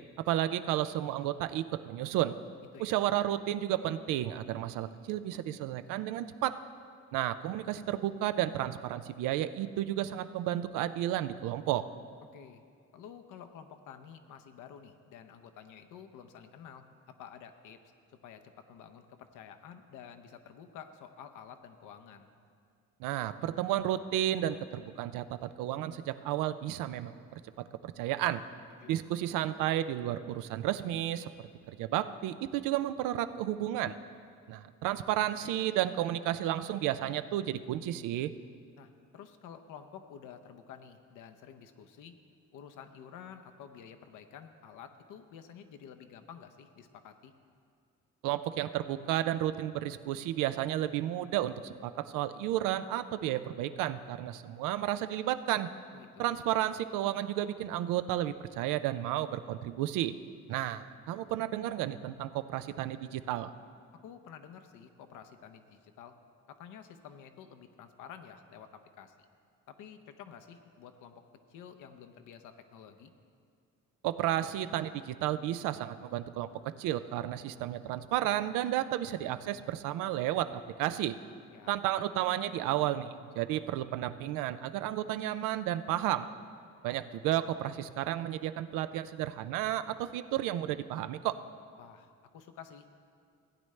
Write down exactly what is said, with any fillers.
apalagi kalau semua anggota ikut menyusun. Gitu ya. Musyawarah rutin juga penting agar masalah kecil bisa diselesaikan dengan cepat. Nah, komunikasi terbuka dan transparansi biaya itu juga sangat membantu keadilan di kelompok. Oke, lalu kalau kelompok tani masih baru nih dan anggotanya itu belum saling kenal, apa ada tips supaya cepat membangun kepercayaan dan bisa terbuka soal alat dan keuangan? Nah, pertemuan rutin dan keterbukaan catatan keuangan sejak awal bisa memang mempercepat kepercayaan. Gitu ya. Diskusi santai di luar urusan resmi seperti kerja bakti itu juga mempererat kehubungan. Nah, transparansi dan komunikasi langsung biasanya tuh jadi kunci sih. Nah, terus kalau kelompok udah terbuka nih dan sering diskusi, urusan iuran atau biaya perbaikan alat itu biasanya jadi lebih gampang nggak sih disepakati? Kelompok yang terbuka dan rutin berdiskusi biasanya lebih mudah untuk sepakat soal iuran atau biaya perbaikan karena semua merasa dilibatkan. Oh gitu. Transparansi keuangan juga bikin anggota lebih percaya dan mau berkontribusi. Nah, kamu pernah dengar nggak nih tentang koperasi tani digital? Aku pernah dengar sih koperasi tani digital. Katanya sistemnya itu lebih transparan ya lewat aplikasi. Tapi cocok nggak sih buat kelompok kecil yang belum terbiasa teknologi? Koperasi tani digital bisa sangat membantu kelompok kecil karena sistemnya transparan dan data bisa diakses bersama lewat aplikasi. Ya. Tantangan utamanya di awal nih, jadi perlu pendampingan agar anggota nyaman dan paham. Banyak juga koperasi sekarang menyediakan pelatihan sederhana atau fitur yang mudah dipahami kok. Wah, aku suka sih.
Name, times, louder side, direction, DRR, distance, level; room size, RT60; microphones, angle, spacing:
voice 1, 0.2-2.3 2.8-6.6 7.1-11.9 23.0-27.2 27.6-28.4 28.9-31.3 31.7-33.9 34.5-38.3 48.2-55.7 56.2-60.1 60.5-63.5 74.0-81.2 81.7-86.3 86.8-91.4, right 13 dB, 85° right, 12 dB, 0.5 m, -32 dB
voice 2, 12.9-16.9 17.2-17.8 18.2-22.3 28.8-29.0 38.8-42.1 42.5-47.3 55.9-56.4 64.0-66.1 66.5-69.1 69.7-71.2 71.5-73.1 81.5-81.8 91.8-92.9, left 8 dB, 80° left, 8 dB, 0.8 m, -50 dB
15.5 x 9.1 x 3.2 m, 2.3 s
supercardioid pair, 70°, 31 cm